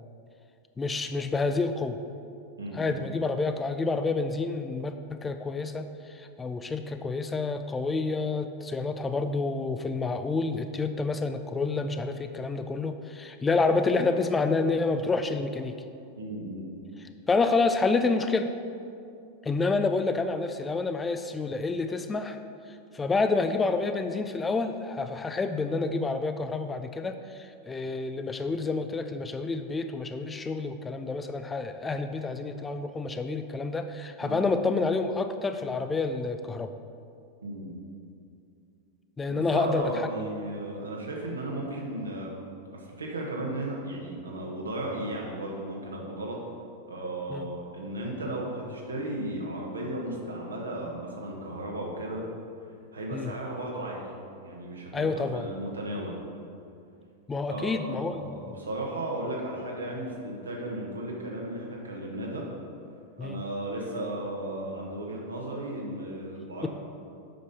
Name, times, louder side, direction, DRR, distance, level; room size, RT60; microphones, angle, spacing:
voice 1, 0.8-2.0 2.7-15.8 17.3-18.5 19.4-22.4 22.9-36.7 39.2-39.9 47.3-47.4 53.1-53.3 54.9-55.5 57.3-58.3 63.2-63.4 66.6-66.7, left 3 dB, 15° left, 8 dB, 0.4 m, -28 dB
voice 2, 2.6-3.1 16.2-16.7 34.2-34.5 37.4-37.7 39.5-42.4 42.7-46.4 46.9-52.2 52.9-54.1 54.4-56.2 57.5-62.5 63.2-66.7, right 1 dB, 75° right, -2 dB, 1.5 m, -35 dB
7.7 x 5.4 x 5.3 m, 2.5 s
figure-of-eight pair, 90°, 0 cm